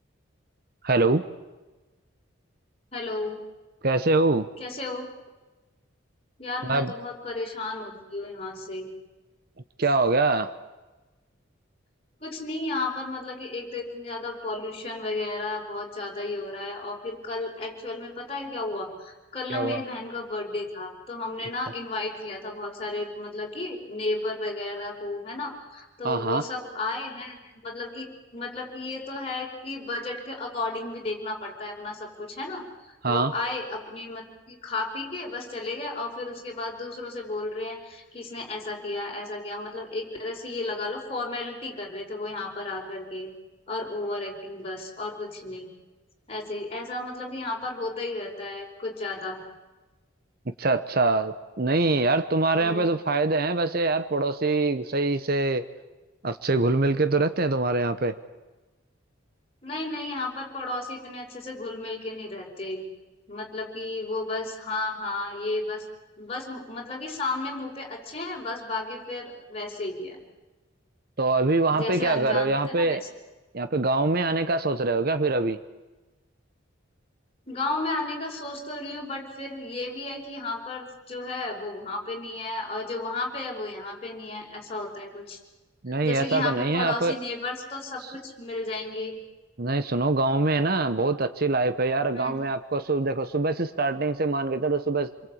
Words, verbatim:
Hello. Hello. कैसे हो? कैसे हो? यार मैं मैं। तो बहुत परेशान हो चुकी हूँ यहाँ से। क्या हो गया? कुछ नहीं, यहाँ पर मतलब कि एक तो इतनी ज्यादा पॉल्यूशन वगैरह बहुत ज्यादा ही हो रहा है। और फिर कल एक्चुअल में पता है क्या हुआ? कल क्या ना हुआ? मेरी बहन का बर्थडे था, तो हमने ना अच्छा। इनवाइट किया था बहुत सारे मतलब कि नेबर वगैरह को, है ना। तो हाँ वो हाँ। सब आए हैं। मतलब कि मतलब कि ये तो है कि बजट के अकॉर्डिंग भी देखना पड़ता है अपना सब कुछ, है ना। वो हाँ। आए अपनी मतलब कि खा पी के बस चले गए, और फिर उसके बाद दूसरों से बोल रहे हैं कि इसने ऐसा किया ऐसा किया। मतलब एक तरह से ये लगा लो फॉर्मेलिटी कर रहे थे वो यहाँ पर आकर के, और ओवर एक्टिंग, बस और कुछ नहीं। ऐसे ही ऐसा मतलब कि यहाँ पर होता ही रहता है कुछ ज्यादा। अच्छा अच्छा। नहीं यार, तुम्हारे यहाँ पे तो हम्म। फायदे हैं वैसे यार, पड़ोसी सही से अच्छे घुल मिल के तो रहते हैं तुम्हारे यहाँ पे। नहीं नहीं, यहाँ पर पड़ोसी इतने अच्छे से घुल मिल के नहीं रहते। मतलब कि वो बस हाँ हाँ ये बस बस मतलब कि सामने मुंह पे अच्छे हैं, बस बाकी फिर वैसे ही है। तो अभी वहां पे जैसे क्या कर रहे हो अनजान यहाँ होते हैं पे? ना वैसे। यहाँ पे गांव में आने का सोच रहे हो क्या फिर अभी? गांव में आने का सोच तो रही हूँ, बट फिर ये भी है कि यहाँ पर जो है वो वहां पे नहीं है, और जो वहां पे है वो यहाँ पे नहीं है, ऐसा होता है कुछ। नहीं, जैसे कि ऐसा तो यहाँ पे नहीं है आप। पड़ोसी नेबर्स तो सब कुछ मिल जाएंगे। नहीं सुनो, गांव में है ना बहुत अच्छी लाइफ है यार। गांव में हम्म। आपको सुबह देखो, सुबह से स्टार्टिंग से मान के चलो, सुबह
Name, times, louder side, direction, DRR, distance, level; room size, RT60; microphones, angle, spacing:
voice 1, 0.8-1.2 3.8-4.5 6.7-6.9 9.8-10.5 19.5-19.8 26.0-26.4 33.0-33.3 50.6-55.7 56.2-58.2 71.2-73.0 73.5-75.6 85.8-87.1 89.6-95.1, right 3 dB, 50° right, 10 dB, 0.9 m, -24 dB
voice 2, 2.9-3.4 4.6-5.1 6.4-8.9 12.2-43.3 43.7-45.7 46.3-49.4 52.5-52.8 59.6-62.8 63.3-65.8 66.2-70.2 71.7-73.1 77.5-85.4 86.0-89.2 92.1-92.4, left 2 dB, 30° left, -1 dB, 5.3 m, -33 dB
28.0 x 22.0 x 8.6 m, 1.2 s
head